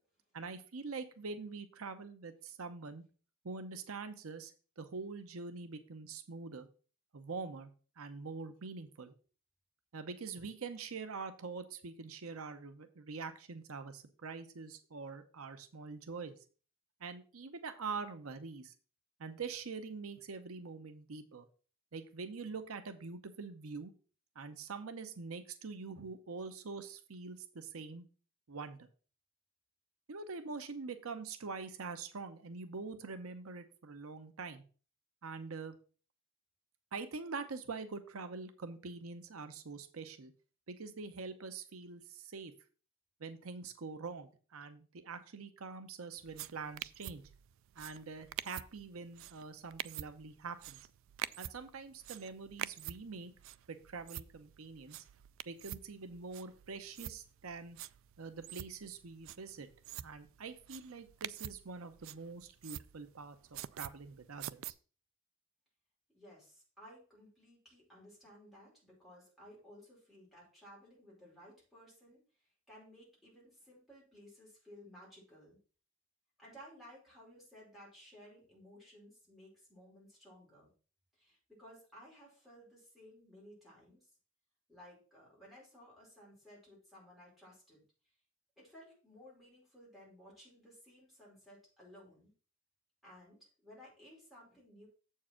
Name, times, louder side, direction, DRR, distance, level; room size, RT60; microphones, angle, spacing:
voice 1, 0.3-3.0 3.4-6.7 7.1-7.7 8.0-9.1 9.9-16.4 17.0-18.7 19.2-21.5 21.9-23.9 24.4-28.1 28.5-28.9 30.1-34.6 35.2-35.8 36.9-40.3 40.7-42.5 43.2-47.2 47.8-50.8 51.4-53.3 53.7-55.0 55.5-57.8 58.2-59.7 60.0-64.7, right 4 dB, 85° right, 9 dB, 0.8 m, -45 dB
sound 1, 46.2-64.7, right 12 dB, 65° right, 0.3 m, -47 dB
voice 2, 66.1-75.6 76.4-80.7 81.1-84.1 84.7-87.8 88.6-92.3 93.0-94.9, equal, ahead, -6 dB, 4.9 m, -57 dB
7.5 x 4.7 x 5.7 m, 0.38 s
head